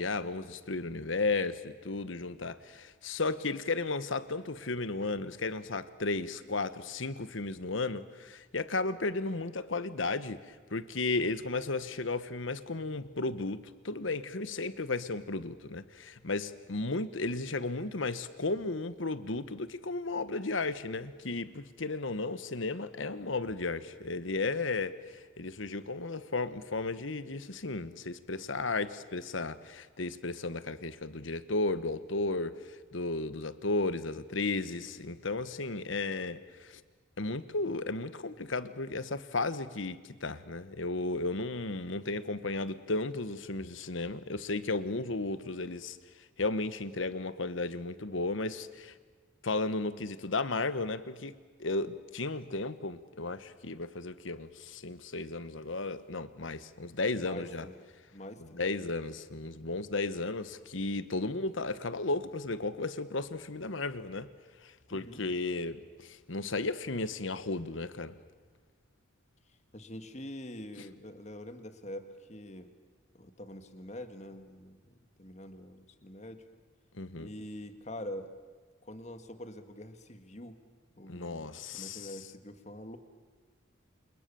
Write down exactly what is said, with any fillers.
ah, vamos destruir o universo e tudo, juntar. Só que eles querem lançar tanto filme no ano, eles querem lançar três, quatro, cinco filmes no ano, e acaba perdendo muita qualidade, porque eles começam a chegar ao filme mais como um produto. Tudo bem que o filme sempre vai ser um produto, né? Mas muito, eles enxergam muito mais como um produto do que como uma obra de arte, né? Que, porque, querendo ou não, o cinema é uma obra de arte. Ele é... Ele surgiu como uma forma, forma de, de assim, você expressar arte, expressar, ter expressão da característica do diretor, do autor, do, dos atores, das atrizes. Então, assim, é, é, muito, é muito complicado porque essa fase que, que tá, né? Eu, eu não, não tenho acompanhado tantos os filmes do cinema. Eu sei que alguns ou outros, eles realmente entregam uma qualidade muito boa, mas falando no quesito da Marvel, né? Porque eu tinha um tempo, eu acho que vai fazer o quê? Uns cinco, seis anos agora? Não, mais, uns dez anos já. Mais dez anos, uns bons dez anos, que todo mundo tá, ficava louco pra saber qual que vai ser o próximo filme da Marvel, né? Porque não saía filme assim a rodo, né, cara? A gente, eu lembro dessa época que eu tava no ensino médio, né? Terminando o ensino médio. Uhum. E, cara, quando lançou, por exemplo, Guerra Civil, Nossa. Guerra Civil foi uma loucura.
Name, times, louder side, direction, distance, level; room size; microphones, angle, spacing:
voice 1, 0.0-10.4 10.7-36.8 37.2-46.0 46.4-48.9 49.4-51.3 51.6-57.6 58.5-64.3 64.6-68.2 77.0-77.3 81.1-82.1, left 3 dB, 80° left, 1.3 m, -34 dB
voice 2, 57.1-57.8 58.1-58.7 64.9-65.3 69.7-72.7 73.1-76.4 77.1-78.3 78.8-80.6 81.0-81.5 81.7-83.0, left 1 dB, 35° left, 1.9 m, -45 dB
29.0 x 27.5 x 7.0 m
head